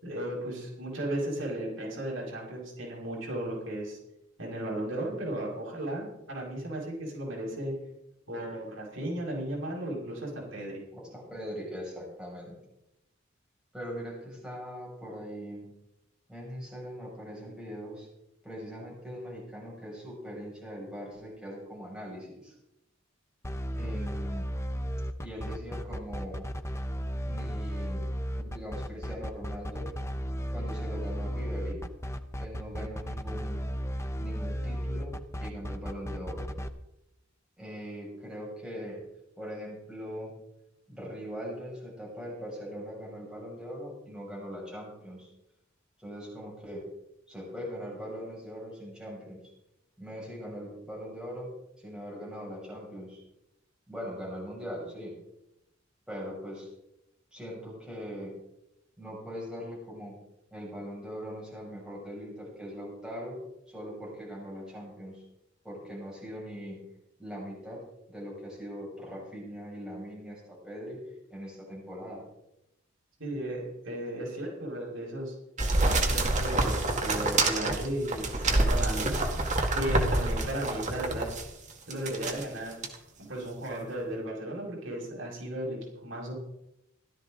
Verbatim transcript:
Eh, pues muchas veces el, el peso de la Champions tiene mucho lo que es en el Balón de Oro, pero a- ojalá, para mí se me hace que se lo merece o Rafinha, Lamine Yamal o incluso hasta Pedri. Hasta Pedri, exactamente. Pero mira que está por ahí en Instagram, me aparecen videos precisamente de un mexicano que es súper hincha del Barça y que hace como análisis. Em, y él decía como ni, digamos, Cristiano Ronaldo, cuando se lo ganó a Ribery, él no ganó ningún, ningún título y ganó el Balón de Oro. Eh, creo que, por ejemplo, Rivaldo en su etapa del Barcelona ganó el Balón de Oro y no ganó la Champions. Entonces, como que se puede ganar balones de oro sin Champions. Messi ganó el Balón de Oro sin haber ganado la Champions. Bueno, ganó el Mundial, sí, pero pues siento que no puedes darle como el Balón de Oro no sea el mejor del Inter, que es Lautaro, solo porque ganó la Champions, porque no ha sido ni la mitad de lo que ha sido Rafinha y Lamine y hasta Pedri en esta temporada. Sí, eh, eh, es cierto, durante esos tiempos de, de, de Messi y de Cristiano Ronaldo, que también para mí, la verdad, se lo debería de ganar pues un jugador de- del Barcelona porque es, ha sido el equipo más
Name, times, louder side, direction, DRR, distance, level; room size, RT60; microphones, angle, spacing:
voice 1, 0.0-4.0 4.4-7.7 8.3-10.8 73.2-75.3 75.7-79.1 79.7-81.3 81.9-82.8 83.3-86.3, right 1 dB, 75° right, -3 dB, 5.8 m, -35 dB
voice 2, 10.9-12.6 13.7-15.7 16.3-18.1 18.4-22.5 23.8-24.5 25.2-26.5 27.3-28.0 28.3-30.2 30.5-31.8 32.4-33.7 34.2-36.5 37.6-39.0 39.4-40.3 40.9-45.3 46.0-46.8 47.3-49.4 50.0-51.5 51.8-53.2 53.9-55.1 56.1-56.7 57.3-58.3 59.0-60.2 60.5-63.4 63.7-65.2 65.6-66.8 67.2-71.0 71.3-72.3 82.1-82.5, equal, 5° right, -5 dB, 6.4 m, -41 dB
sound 1, 23.4-36.7, equal, 15° left, 0.8 m, -34 dB
sound 2, 75.6-81.5 81.9-82.4 82.8-82.9, right 2 dB, 40° right, 1.9 m, -27 dB
16.5 x 13.0 x 3.9 m, 0.86 s
head